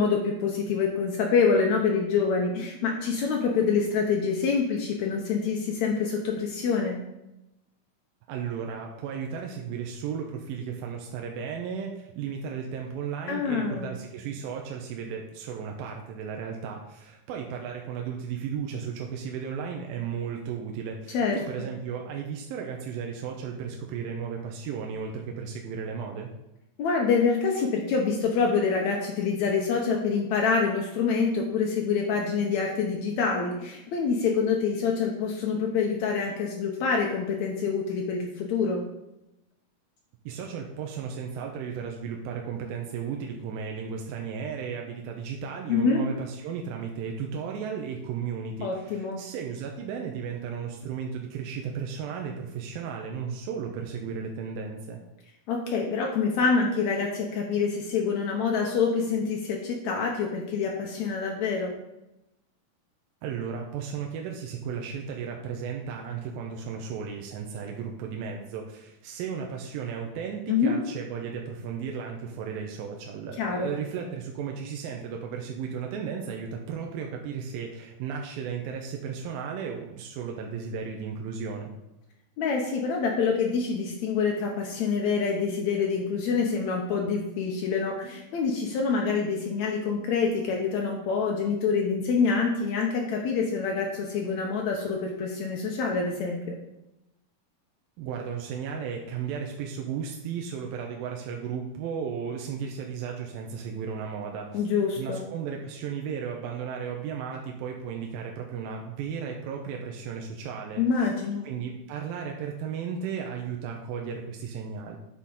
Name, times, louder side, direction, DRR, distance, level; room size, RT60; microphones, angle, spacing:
voice 1, 0.0-7.0 13.3-14.0 21.1-21.7 26.8-38.8 45.7-46.0 48.6-49.2 55.5-61.7 70.5-70.8 73.4-73.7 82.4-96.6 104.5-105.2 110.8-111.5, left 5 dB, 85° left, 0 dB, 1.6 m, -26 dB
voice 2, 8.3-26.3 40.3-55.0 63.2-81.7 98.0-104.7 105.0-111.1 111.4-115.0, right 6 dB, 80° right, 1 dB, 2.4 m, -35 dB
8.4 x 5.7 x 4.0 m, 0.91 s
omnidirectional pair, 4.4 m